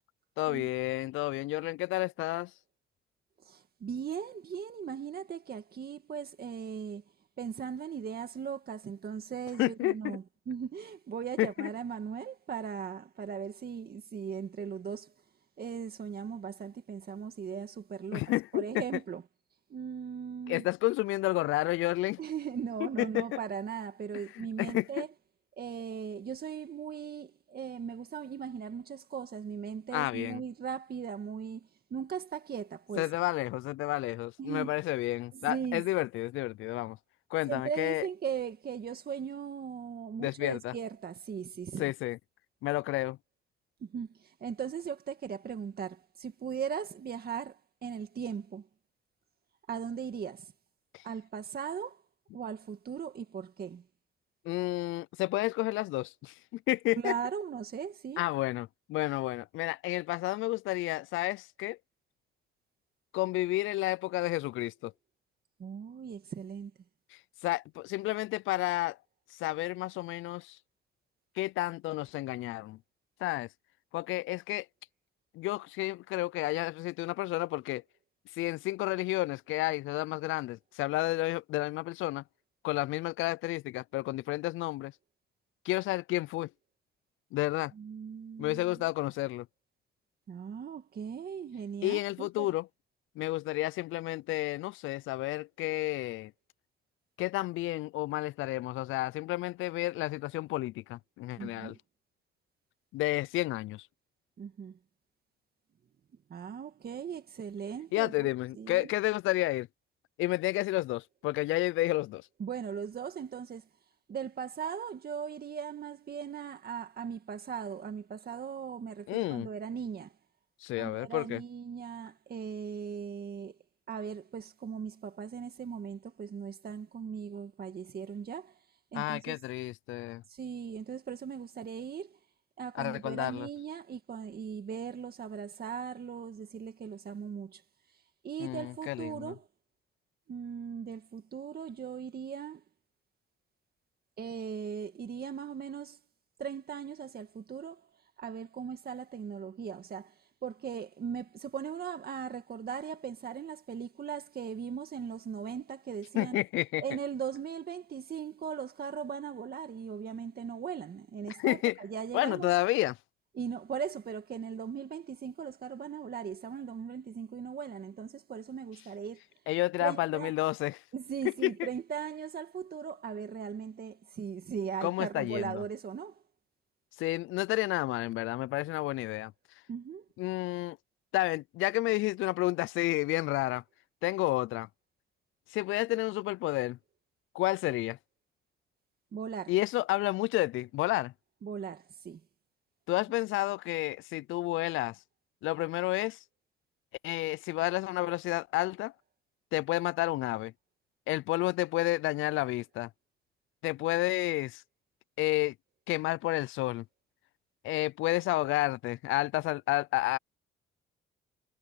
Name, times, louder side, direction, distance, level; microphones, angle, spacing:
voice 1, 0.4-2.5 9.6-10.2 11.4-11.7 18.1-18.8 20.5-22.2 22.8-23.2 24.3-25.0 29.9-30.4 33.0-37.0 37.3-38.0 40.2-40.7 41.8-42.2 42.6-43.2 50.9-51.0 54.5-57.1 58.2-61.8 63.1-64.9 67.4-69.0 69.4-70.6 71.4-72.8 73.2-73.5 73.9-74.7 75.3-77.8 78.4-82.2 82.6-84.9 85.7-86.5 87.3-87.7 88.4-89.5 91.8-92.7 93.2-96.3 97.2-101.7 102.9-103.9 107.9-109.7 110.2-112.2 119.1-119.5 120.6-121.4 128.9-130.2 132.8-133.5 138.4-139.3 156.2-156.8 161.3-161.7 162.1-162.9 169.5-170.8 171.4-171.5 174.8-175.6 177.0-179.3 180.2-180.8 181.1-183.6 184.0-184.7 185.5-186.8 187.3-188.0 189.5-191.1 192.9-195.0 195.4-196.2 197.0-198.9 199.5-200.5 201.1-202.9 203.6-204.6 205.2-205.5 205.9-206.8 207.6-210.2, left 18 dB, 85° left, 0.4 m, -31 dB
voice 2, 3.4-7.0 7.4-15.1 15.6-19.2 19.7-20.7 22.2-25.1 25.6-33.1 34.4-34.7 35.3-35.8 37.5-41.9 43.8-48.7 49.7-50.5 51.0-52.0 52.3-53.8 57.0-58.2 65.6-66.7 87.8-88.8 90.3-92.5 101.4-101.8 104.4-104.8 106.3-108.9 112.4-113.7 114.1-120.1 120.8-123.6 123.9-128.6 128.9-129.4 130.3-132.2 132.6-137.6 138.2-139.5 140.3-142.6 144.2-146.0 146.4-156.4 156.8-162.5 163.4-169.2 169.8-170.3 170.9-176.2 179.7-180.0 189.1-189.5 191.4-192.2, right 7 dB, 50° right, 1.9 m, -38 dB
cardioid pair, 90°, 20 cm